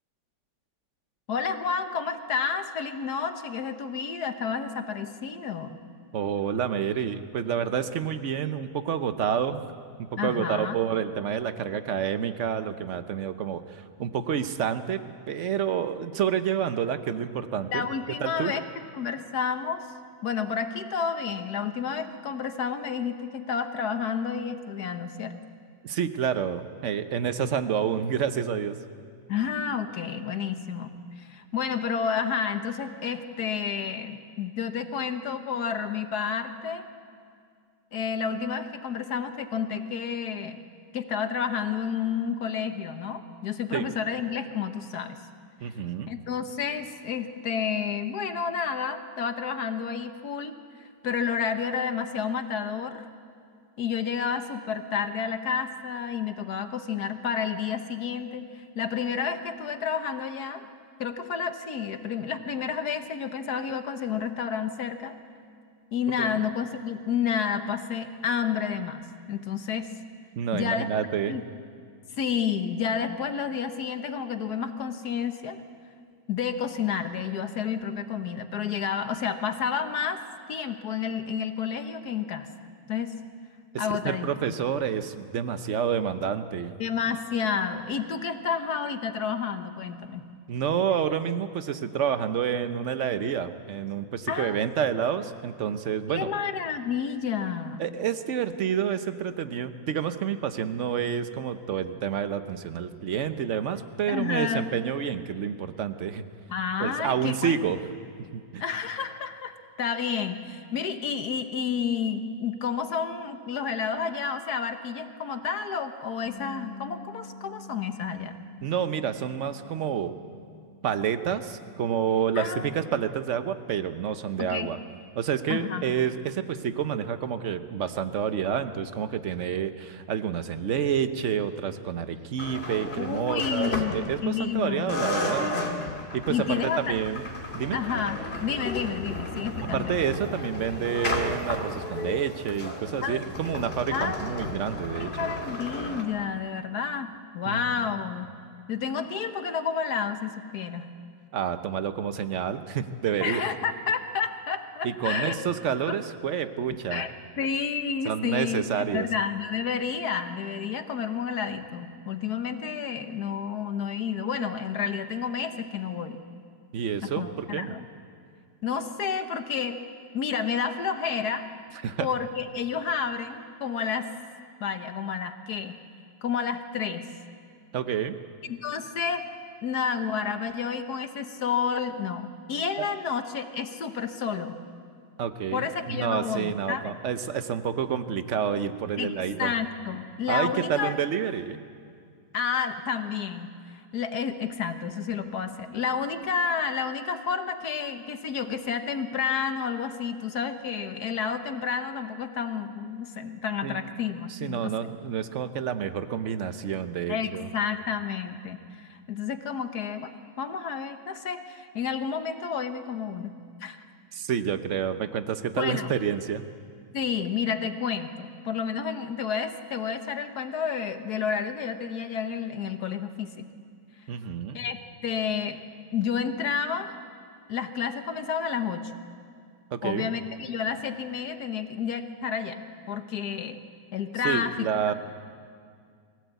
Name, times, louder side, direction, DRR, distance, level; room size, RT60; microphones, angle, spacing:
voice 1, 1.3-5.8 10.2-10.7 17.7-19.9 20.2-25.3 29.3-36.9 37.9-40.6 40.9-45.2 46.1-53.1 53.8-60.7 61.0-65.1 65.9-69.0 69.3-69.9 70.5-70.9 71.3-71.4 72.2-75.6 76.3-80.2 80.5-82.5 82.9-83.1 83.8-84.6 86.8-90.2 94.3-94.6 96.1-97.8 104.1-104.7 106.5-107.6 108.6-118.4 122.4-122.7 124.4-124.7 125.5-125.9 133.0-133.9 134.2-135.1 136.3-136.9 137.7-139.9 143.0-143.2 143.5-143.6 143.9-144.3 145.0-148.3 148.7-150.9 153.2-155.5 155.9-156.0 156.7-157.1 157.4-166.2 167.0-167.8 168.6-169.8 170.1-171.4 172.0-174.1 174.6-175.8 176.2-177.1 178.5-179.2 179.6-184.5 185.5-186.9 189.0-190.9 192.3-204.9 207.1-213.3 213.6-213.8 215.6-215.9 216.9-223.5 224.5-224.8 225.0-225.6 225.9-226.9 227.5-228.9 229.8-233.6 233.9-234.7, left 7 dB, 65° left, 9 dB, 1.5 m, -30 dB
voice 2, 6.1-9.6 10.2-15.0 15.3-17.9 18.2-18.5 25.8-28.8 43.7-43.9 45.6-46.1 66.2-66.4 70.4-71.4 83.7-86.8 90.5-96.3 97.8-106.2 106.8-107.8 108.3-108.6 118.6-120.1 120.8-124.8 125.2-135.5 136.1-137.3 137.5-137.8 139.7-145.3 147.4-147.8 151.3-153.5 154.8-157.0 158.0-159.1 166.7-167.7 171.8-172.1 177.7-178.1 182.8-182.9 185.2-189.5 190.3-191.6 203.6-203.8 204.3-207.5 214.1-216.4 224.1-224.6 229.7-230.1 234.2-234.9, right 8 dB, 55° right, 10 dB, 1.0 m, -29 dB
Bass guitar, 116.2-122.5, left 2 dB, 90° left, 2.4 m, -47 dB
sound 1, 132.4-134.6 134.9-146.0, left 2 dB, 35° left, 2.2 m, -33 dB
23.0 x 16.0 x 8.2 m, 2.2 s
omnidirectional pair, 1.9 m